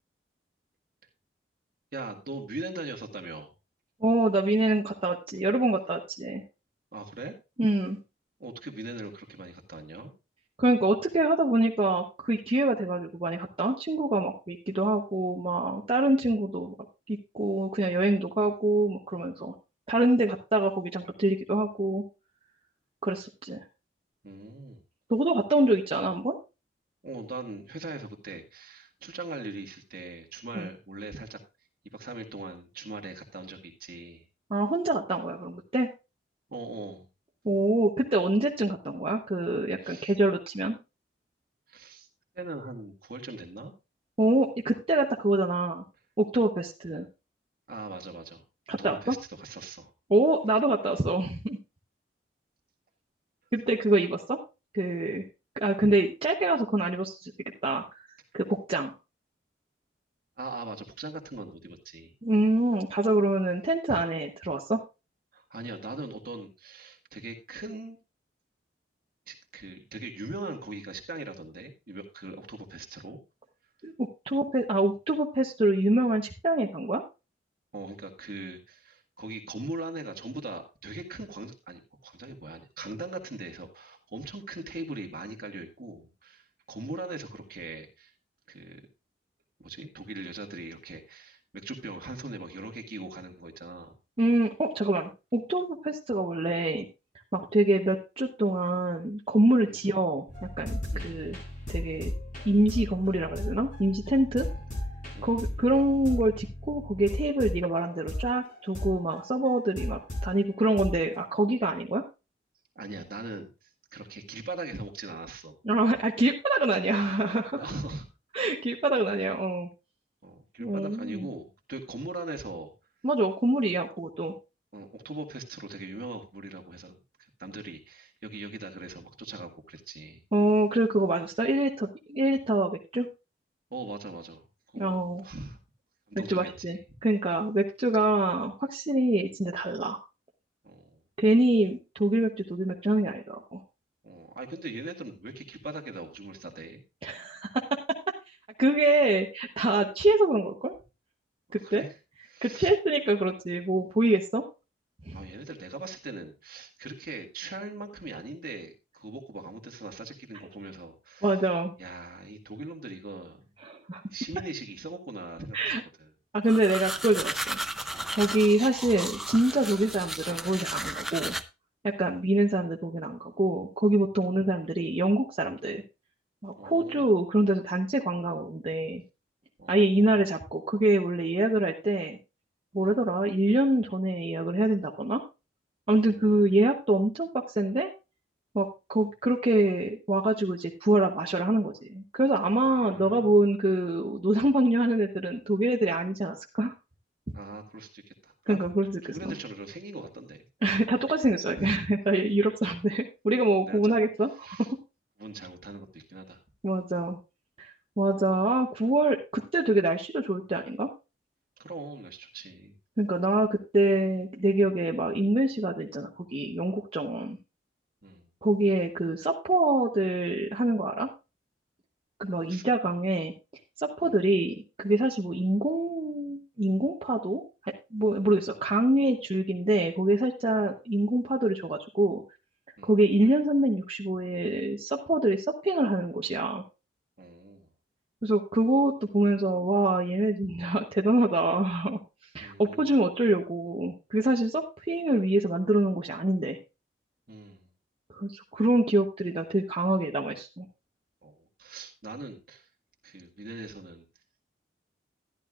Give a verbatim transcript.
야, 너 뮌헨 다녀왔었다며? 어, 나 미넨 갔다 왔지. 여러 번 갔다 왔지. 아, 그래? 음. 어떻게 뮌헨을 그렇게 많이 갔다 왔냐? 그러니까 어떻게 하다 보니까 그 기회가 돼가지고 많이 갔다. 온 친구가 막 있기도 하고, 막 다른 친구도 막 있고, 그냥 여행도 가고, 막 그러면서. 다른 데 갔다가 거기 잠깐 들리기도 하고, 그랬었지. 음. 너도 갔다 온 적 있지 않아, 한 번? 어, 난 회사에서 그때 출장 갈 일이 있을 때 응. 주말 몰래 살짝 이 박 삼 일 동안 주말에 갔다 온 적이 있지. 아, 혼자 갔다 온 거야, 그럼 그때? 어, 어. 오, 그때 언제쯤 갔다 온 거야? 그 약간 계절로 치면? 그때는 한 구월쯤 됐나? 오, 그때가 딱 그거잖아. 옥토버 페스트. 아, 맞아, 맞아. 갔다 옥토버 왔어? 페스트도 갔었어. 오, 나도 갔다 왔어. 그때 그거 입었어? 그, 아, 근데 짧게 가서 그건 안 입었을 수도 있겠다. 그 복장. 아, 아, 맞아. 복장 같은 건 못 입었지. 음, 가서 그러면은 텐트 안에 들어왔어? 아니야, 나는 어떤 되게 큰, 그, 되게 유명한 거기가 식당이라던데? 유명, 그 옥토버 페스트로. 옥토버 페, 아, 옥토버 페스트로 유명한 식당에 간 거야? 어, 그러니까 그 거기 건물 안에가 전부 다 되게 큰 광장, 아니 광장이 뭐야? 아니, 강당 같은 데에서 엄청 큰 테이블이 많이 깔려 있고 건물 안에서 그렇게 그 뭐지? 독일 여자들이 이렇게 맥주병 한 손에 막 여러 개 끼고 가는 거 있잖아. 음, 어, 잠깐만. 옥토버 페스트가 원래 막 되게 몇 주 동안 건물을 음, 지어. 약간 음, 그 되게 임시 건물이라 그래야 되나? 임시 텐트? 거, 음. 그런 걸 짓고 거기에 테이블 네가 말한 대로 쫙 두고 막 서버들이 막 다니고 그런 건데, 아, 거기가 아닌 거야? 아니야, 나는 그렇게 길바닥에서 먹진 않았어. 아, 아, 길바닥은 아니야. 길바닥은 아니야. 어. 어, 길바닥 음. 아니고 또 건물 안에서 맞아. 건물이야, 그것도. 어, 옥토버 페스트로 되게 유명한 건물이라고 해서 그 남들이 여기 여기다 그래서 막 쫓아가고 그랬지. 어, 그래, 그거 맞았어? 일 리터, 일 리터 맥주? 어, 맞아, 맞아. 그거 어, 맥주 감동적이었지. 맛있지. 그러니까 맥주가 확실히 진짜 달라. 어, 괜히 독일 맥주, 독일 맥주 하는 게 아니더라고. 어. 아니, 근데 얘네들은 왜 이렇게 길바닥에다 오줌을 싸대? 아, 그게 다 취해서 그런 걸걸? 아, 그때? 그래? 그 취했으니까 그렇지. 뭐 보이겠어? 아, 얘네들 내가 봤을 때는 그렇게 취할 만큼이 아닌데 그거 먹고 막 아무 데서나 싸제끼는 거 보면서 맞아. 야, 이 독일 놈들 이거 시민의식이 있어먹구나 생각했었거든. 아, 근데 내가 그걸 들었어. 거기 사실 진짜 독일 사람들은 거기 잘 안 가고, 약간 미는 사람들 거기는 안 가고, 거기 보통 오는 사람들이 영국 사람들, 막 어, 호주 그런 데서 단체 관광 오는데, 아예 어, 이날을 잡고, 그게 원래 예약을 할 때, 뭐라더라? 일 년 전에 예약을 해야 된다거나? 아무튼 그 음, 예약도 엄청 빡센데, 막, 거, 그렇게 와가지고 이제 부어라 마셔라 하는 거지. 그래서 아마 너가 음. 본 그 노상방뇨 하는 애들은 독일 애들이 아니지 않았을까? 아, 그럴 수도 있겠다. 아, 그러니까 그럴 수 독일 있겠어. 애들처럼 좀 생긴 것 같던데. 다 똑같이 생겼어. 다 유럽 사람들. 우리가 뭐 내가 좀 구분하겠어? 구분 잘 못하는 것도 있긴 하다. 맞아. 맞아. 구월, 그때 되게 날씨도 좋을 때 아닌가? 그럼 날씨 좋지. 그러니까 나 그때 내 기억에 막 인근 시가들 있잖아. 거기 영국 정원. 음. 거기에 그 서퍼들 하는 거 알아? 그 막 이자강에 음. 서퍼들이 그게 사실 뭐 인공 인공파도? 아니, 뭐 모르겠어. 강의 줄기인데 거기에 살짝 인공파도를 줘가지고 음. 거기에 일 년 삼백육십오 일 서퍼들이 서핑을 하는 곳이야. 어. 그래서 그것도 보면서 와, 얘네 진짜 대단하다. 엎어지면 음. 어쩌려고. 그게 사실 서핑을 위해서 만들어 놓은 곳이 아닌데. 음. 그래서 그런 기억들이 나 되게 강하게 남아있어. 어. 나는 그 미넨에서는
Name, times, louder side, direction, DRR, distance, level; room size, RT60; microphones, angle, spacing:
voice 1, 1.9-3.5 6.9-7.3 8.4-10.1 24.2-24.8 27.0-31.4 31.9-34.3 36.5-37.1 39.8-40.1 41.7-42.1 42.3-43.7 47.7-48.4 48.8-49.9 60.4-62.1 63.9-64.0 65.3-68.0 69.3-73.2 77.7-88.1 88.5-88.8 89.6-94.0 99.7-99.9 100.9-101.2 104.3-104.6 105.1-105.4 112.8-115.6 117.5-118.1 120.2-122.7 123.7-123.8 124.7-127.0 127.4-130.2 133.7-135.6 136.1-136.8 140.6-141.0 144.0-146.8 151.6-152.0 152.3-152.7 155.1-161.4 161.8-163.5 164.1-166.1 172.0-172.1 174.2-174.3 176.6-177.1 179.6-180.2 182.8-183.0 186.0-186.5 192.6-193.3 197.3-200.5 201.6-201.7 203.6-204.0 204.4-204.7 205.2-206.4 211.6-212.8 218.0-218.3 222.5-222.6 224.0-224.2 232.8-232.9 237.2-237.7 242.4-242.9 247.3-247.7 251.2-252.7 253.0-254.1, right 2 dB, 55° right, 2 dB, 1.8 m, -41 dB
voice 2, 4.0-6.4 7.6-8.0 10.6-16.7 17.3-19.5 19.9-22.0 23.0-23.6 25.1-26.4 30.5-30.7 34.5-35.9 37.4-40.8 44.2-45.8 46.2-47.1 48.7-49.2 50.1-51.6 53.5-54.4 54.7-55.2 55.6-57.3 57.6-58.0 58.3-58.9 62.2-64.8 73.8-73.9 74.3-77.0 94.2-96.9 97.3-100.2 100.6-101.4 101.7-102.1 102.4-104.5 105.2-112.0 115.6-117.6 118.3-119.7 120.6-121.3 123.0-124.3 130.3-133.1 134.8-135.2 136.3-140.0 141.2-143.6 147.0-148.0 148.6-150.7 151.5-151.8 152.4-154.4 155.1-155.2 161.2-161.7 163.6-164.0 165.5-165.8 166.3-171.3 171.8-175.8 176.4-179.0 179.7-182.2 182.7-185.2 185.9-187.9 188.5-196.7 198.5-199.2 200.6-204.7 206.6-207.2 207.6-210.9 213.0-217.4 218.4-221.1 222.2-223.3 223.8-232.2 232.8-236.6 238.2-242.0 242.3-246.6 248.1-250.7, right 1 dB, 35° right, 0 dB, 0.9 m, -25 dB
sound 1, 100.3-110.3 110.8-111.2, left 1 dB, 50° left, 7.6 m, -35 dB
sound 2, 166.5-171.4, right 1 dB, ahead, 0.6 m, -35 dB
13.5 x 11.0 x 2.4 m, 0.28 s
head